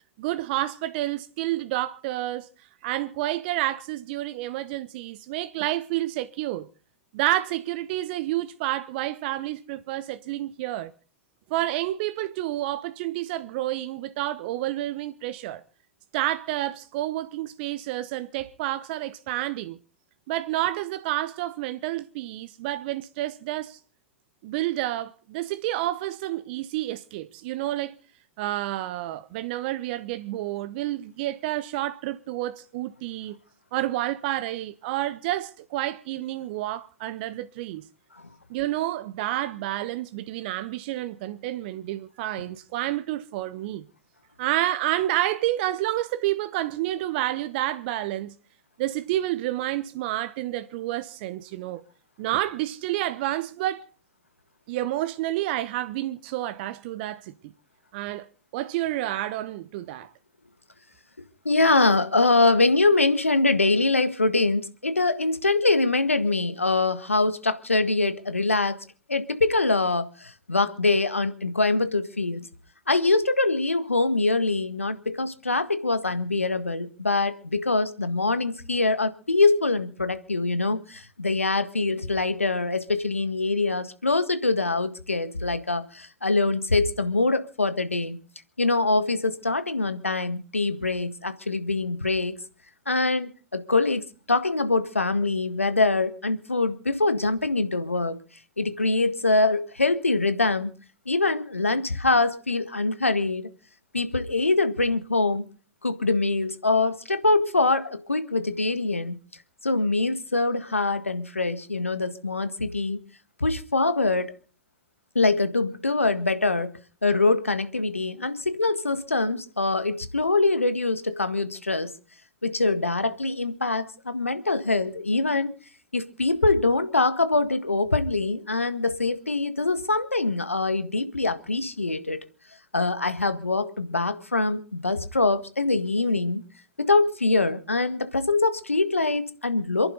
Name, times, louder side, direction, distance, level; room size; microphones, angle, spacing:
voice 1, 0.2-2.5 2.8-6.7 7.1-10.9 11.5-15.6 16.1-19.8 20.3-23.8 24.4-28.0 28.4-33.4 33.7-37.8 38.5-43.8 44.4-48.3 48.8-51.8 52.2-53.9 54.7-57.3 57.9-58.3 58.5-60.1, right 15 dB, 50° right, 1.0 m, -29 dB
voice 2, 61.5-68.8 69.1-72.4 72.9-88.2 88.6-92.4 92.9-98.2 98.6-100.7 101.1-103.5 103.9-105.4 105.8-109.2 109.6-113.0 113.4-114.3 115.2-116.7 117.0-121.9 122.4-125.5 125.9-132.2 132.7-136.4 136.8-139.9, left 3 dB, 90° left, 1.7 m, -24 dB
27.5 x 11.0 x 4.0 m
figure-of-eight pair, 100°, 7 cm